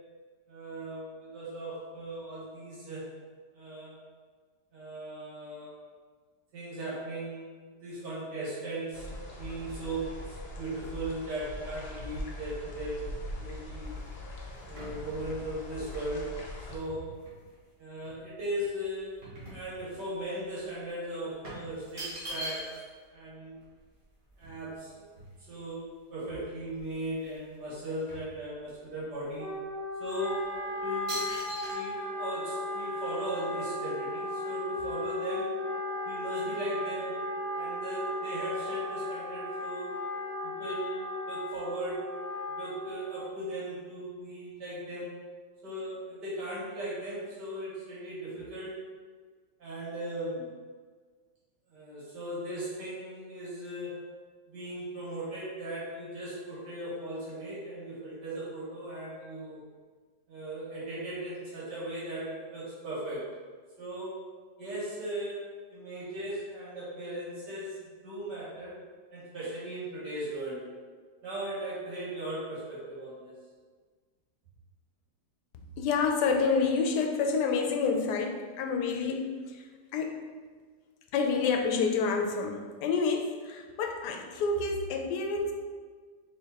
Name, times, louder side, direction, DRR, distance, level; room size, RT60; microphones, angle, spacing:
voice 1, 0.5-3.1 3.5-3.9 4.7-5.7 6.5-13.1 13.4-13.9 14.7-16.4 16.7-17.1 17.8-19.2 19.5-22.7 23.1-23.6 24.4-25.1 25.5-29.5 30.0-30.5 30.8-31.2 31.6-35.5 36.0-37.2 37.5-39.9 40.4-41.0 41.3-42.0 42.5-45.1 45.6-48.8 49.6-50.5 51.7-54.0 54.5-59.6 60.3-63.3 63.8-64.2 64.6-65.4 65.7-67.8 68.0-68.8 69.1-70.6 71.2-73.4, right 1 dB, 80° right, -8 dB, 2.0 m, -38 dB
sound 1, 8.9-16.8, left 1 dB, 60° left, 0.6 m, -41 dB
sound 2, 12.7-17.6 18.0-20.2 20.5-20.7 21.4-23.0 23.3-23.4 23.6-25.8 26.3-26.4 26.7-27.4 27.7-28.9 29.5-29.7 30.3-30.6 31.1-31.7, right 1 dB, 35° right, 1.1 m, -43 dB
Wind instrument woodwind instrument, 29.4-43.4, left 1 dB, 50° right, 1.0 m, -36 dB
voice 2, 75.8-79.6 79.9-80.3 81.1-85.5, left 4 dB, 80° left, 3 dB, 1.1 m, -28 dB
4.3 x 3.5 x 2.8 m, 1.5 s
omnidirectional pair, 1.8 m